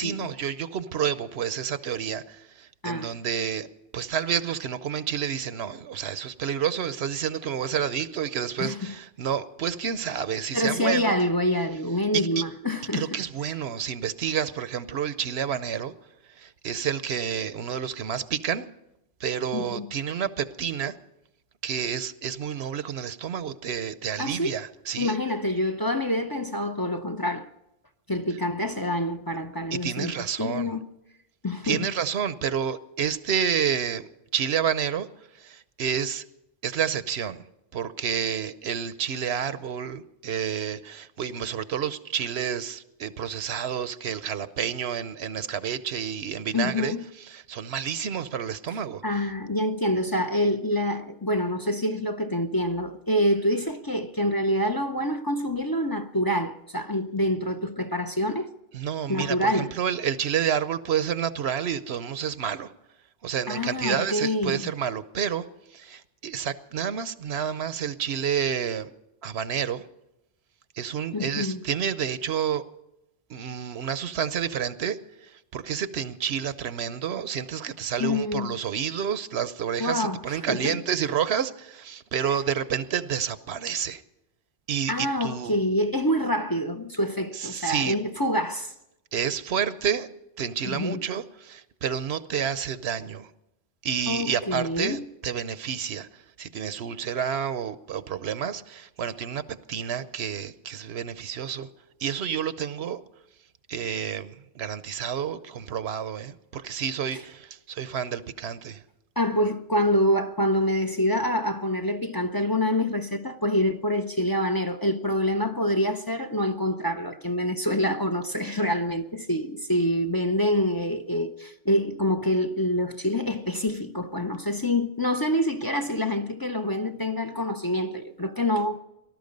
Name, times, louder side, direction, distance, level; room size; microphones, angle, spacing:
voice 1, 0.0-3.7 3.9-11.1 12.1-12.4 12.9-15.9 16.4-18.7 19.2-21.0 21.6-25.2 29.7-30.7 31.6-35.1 35.4-36.2 36.6-37.4 37.7-49.0 58.7-62.7 63.2-65.4 65.7-68.9 69.2-69.8 70.8-72.6 73.3-84.0 84.7-85.6 87.3-88.0 89.1-93.3 93.8-101.7 102.0-103.0 103.7-108.8, right 8 dB, 75° right, 1.0 m, -29 dB
voice 2, 8.6-8.9 10.5-13.2 19.5-19.9 24.2-24.5 25.0-27.5 28.1-30.1 30.4-30.9 31.4-31.9 46.5-47.1 49.0-58.5 59.1-59.7 63.5-64.7 71.1-71.6 78.0-78.5 79.8-80.8 82.2-82.4 84.9-88.7 90.6-91.0 94.1-95.1 109.2-128.8, left 1 dB, 25° left, 0.7 m, -26 dB
19.0 x 12.5 x 5.3 m
omnidirectional pair, 1.1 m